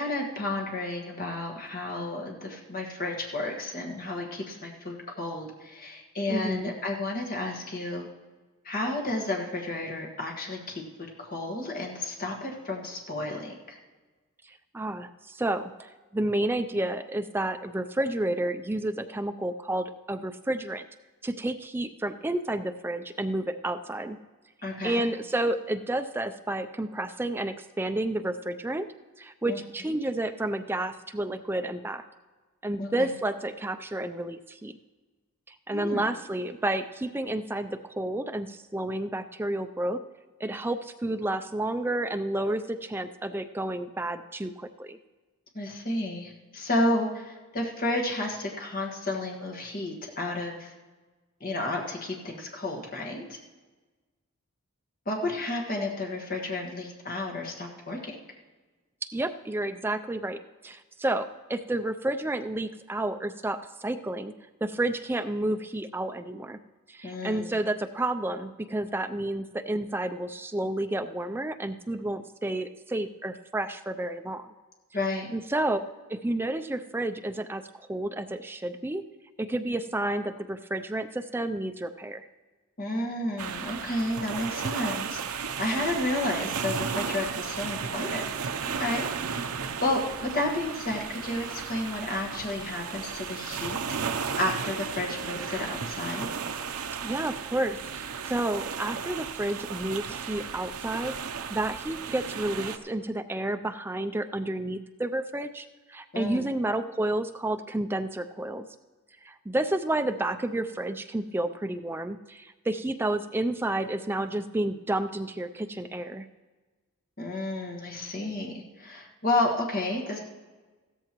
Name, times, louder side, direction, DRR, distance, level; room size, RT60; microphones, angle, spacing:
voice 1, 0.0-8.1 8.6-10.8 11.2-13.8 24.6-25.0 29.5-29.6 32.8-33.1 35.7-36.0 45.5-50.7 51.4-53.4 55.0-58.2 67.0-67.5 74.9-75.3 82.8-88.2 88.8-89.1 89.8-96.3 106.1-106.5 117.2-120.2, left 2 dB, 40° left, 0 dB, 1.5 m, -31 dB
voice 2, 6.3-6.7 14.4-20.8 21.2-24.2 24.8-28.9 29.2-32.0 32.6-34.7 35.5-40.0 40.4-45.0 59.0-64.3 64.6-66.6 66.9-74.4 75.3-75.8 76.1-79.0 79.4-82.2 97.0-101.2 101.5-108.7 109.2-116.3, right 1 dB, 10° right, 8 dB, 0.3 m, -30 dB
sound 1, 83.4-102.8, right 6 dB, 80° right, 0.6 m, -34 dB
15.0 x 13.5 x 3.0 m, 1.3 s
head